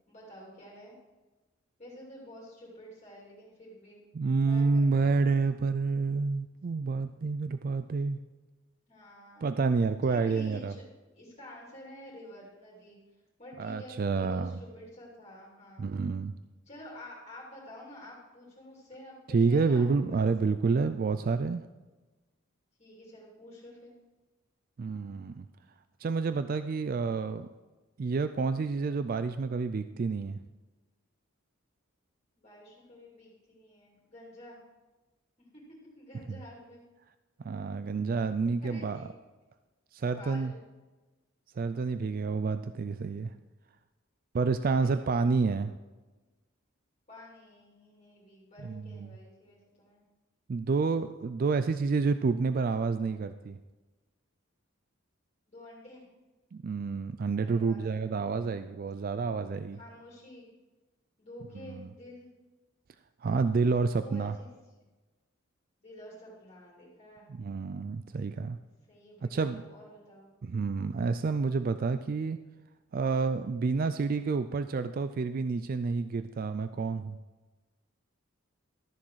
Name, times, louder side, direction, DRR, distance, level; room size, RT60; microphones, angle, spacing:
voice 1, 0.1-0.9 1.8-4.0 4.5-5.2 8.9-9.6 10.0-10.8 11.1-13.0 13.4-15.9 16.6-19.8 20.1-20.2 22.8-23.9 32.4-34.6 35.4-35.6 36.0-36.8 38.6-39.1 40.1-40.6 44.8-45.1 47.1-50.0 55.5-56.1 57.4-58.4 59.7-60.5 61.2-62.3 64.0-64.5 65.8-67.3 68.9-70.3, left 1 dB, 35° left, -5 dB, 2.8 m, -49 dB
voice 2, 4.1-8.2 9.4-10.7 13.6-14.6 15.8-16.3 19.3-21.6 24.8-25.5 26.0-27.5 28.0-30.4 36.3-36.4 37.4-39.1 39.9-40.5 41.6-43.3 44.3-45.7 48.6-49.1 50.5-53.6 56.5-59.8 61.6-61.9 63.2-64.4 67.3-68.6 69.3-69.6 70.4-72.4 72.9-77.2, right 4 dB, 45° right, 11 dB, 0.3 m, -29 dB
13.0 x 7.2 x 4.7 m, 1.2 s
head